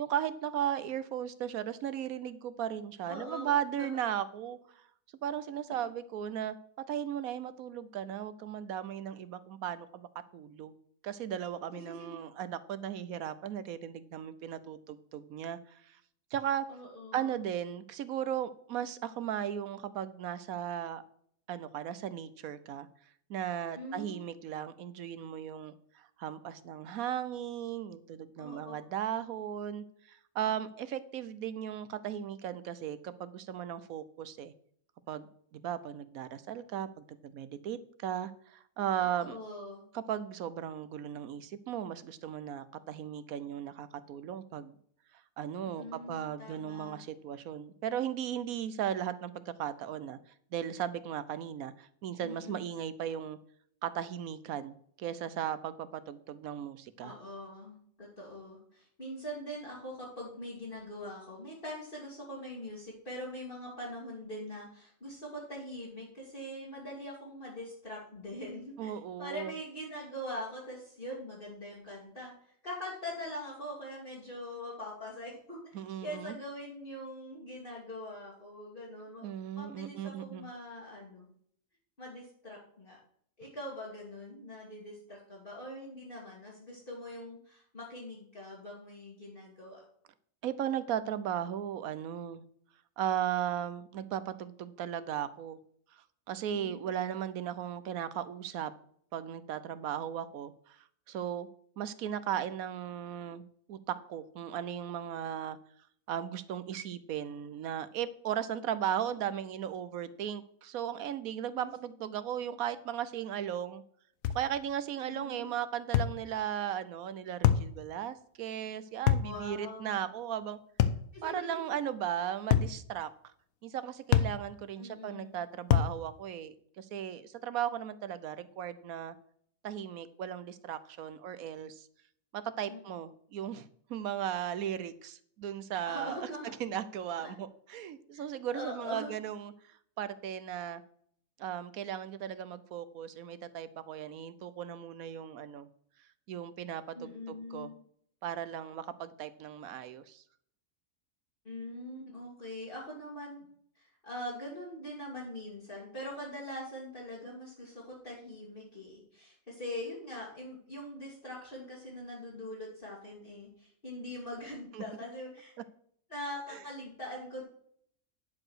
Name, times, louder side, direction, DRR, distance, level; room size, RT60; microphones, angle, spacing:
voice 1, 0.0-4.6 5.2-6.5 6.9-10.1 10.3-10.8 11.0-16.0 16.3-16.7 17.1-21.0 21.5-22.9 23.3-34.5 35.1-39.4 39.9-44.8 45.4-50.2 50.5-53.4 53.8-57.1 68.8-69.5 75.7-76.3 79.2-80.5 90.4-92.4 93.0-95.6 96.3-98.7 99.1-100.8 101.1-101.5 101.8-105.6 106.1-113.8 114.3-120.6 121.2-123.1 123.6-129.2 129.6-131.9 132.3-136.2 136.6-140.8 141.4-145.7 146.3-147.7 148.2-150.2 164.7-164.8 166.5-166.6, right 10 dB, 85° right, 14 dB, 1.1 m, -36 dB
voice 2, 3.0-3.5 3.8-4.0 11.7-12.2 16.7-17.4 23.7-24.3 28.4-28.7 39.2-39.8 45.6-47.0 52.2-52.6 57.0-72.3 72.6-79.3 79.5-81.3 82.0-83.0 83.4-89.8 96.5-96.8 111.5-111.7 115.1-115.5 119.2-120.0 121.1-121.7 124.8-125.3 132.7-132.8 135.8-136.5 137.2-137.3 138.1-138.2 138.5-139.1 146.9-147.8 151.4-153.5 153.7-165.5 166.1-167.4, left 1 dB, 40° left, -6 dB, 2.7 m, -43 dB
Deep thud punch, 114.2-114.5 115.9-116.2 117.4-117.7 119.1-119.3 120.8-121.1 122.5-122.8 124.1-124.4 125.7-126.0, left 10 dB, 80° left, 1.1 m, -25 dB
10.5 x 4.8 x 6.3 m, 0.63 s
omnidirectional pair, 1.5 m